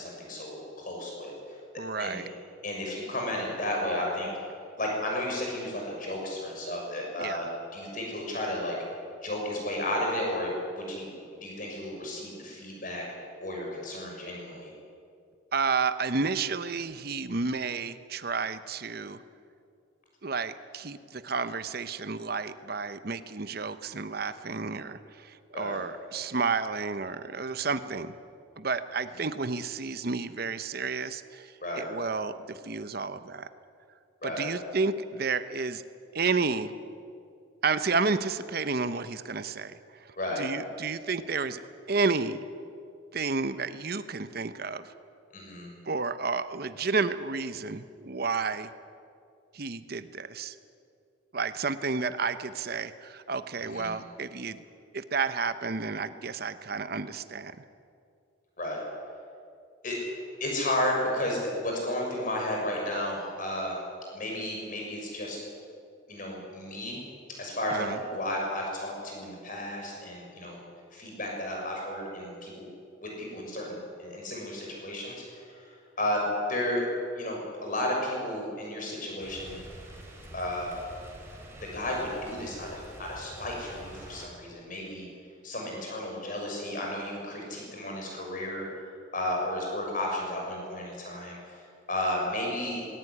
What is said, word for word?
something so close with. Uh, And Right. and if you come at it that way, I think like I know you said he was like a jokester and stuff. That Yeah. uh, do you think he'll try to like joke his way out of it, or would you do you think he'll receive the feedback or your concern genuinely? Uh, initially, he may try to like keep the conversation light by making jokes and laughing or Right. or smiling or, or something. But I think when he sees me very serious, Right. it will diffuse all of that. But do Right. you think there is any I'm see, I'm anticipating on what he's gonna say. Do Right. you do you think there is anything that you can think of hmm for a legitimate reason why he did this? Like something that I could say, okay, hmm well, if you if that happened, then I guess I kind of understand. Right. It it's hard because th- what's going through my head right now, um, maybe maybe it's just you know me as far as like Uh-huh. people I've I've talked to in the past, and you know feedback that I've, I've heard in people with people in certain in, in similar situations. Uh, there, you know, a lot of people in your situation, um, the guy would do this out of out of spite for you for some reason, maybe some internal jealousy. I know you critiqued him on his career uh, or his work options at one point in time. Uh, maybe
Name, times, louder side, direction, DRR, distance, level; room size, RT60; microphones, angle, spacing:
voice 1, 0.0-1.6 2.0-2.2 2.6-4.3 4.8-8.8 9.2-11.1 11.4-13.0 13.4-14.7 25.5-25.8 31.6-31.9 34.2-34.5 40.2-40.4 45.3-45.7 53.7-53.9 58.6-58.8 59.8-60.0 60.4-63.8 64.1-65.4 66.1-67.0 67.4-70.6 70.9-72.7 73.0-76.2 76.5-76.8 77.2-79.6 80.3-80.8 81.6-85.1 85.4-88.7 89.1-92.8, left 1 dB, 40° left, -1 dB, 6.5 m, -33 dB
voice 2, 1.8-2.3 7.2-7.4 15.5-19.2 20.2-28.1 28.6-33.5 34.2-35.8 36.1-36.7 37.6-39.8 40.4-41.6 41.9-42.4 43.1-44.9 45.9-48.7 49.5-50.6 51.3-54.6 54.9-57.5 67.7-68.0, right 4 dB, 50° right, 12 dB, 0.8 m, -31 dB
sound 1, 79.2-84.3, right 1 dB, 10° right, 4.0 m, -46 dB
20.0 x 18.0 x 9.8 m, 2.4 s
head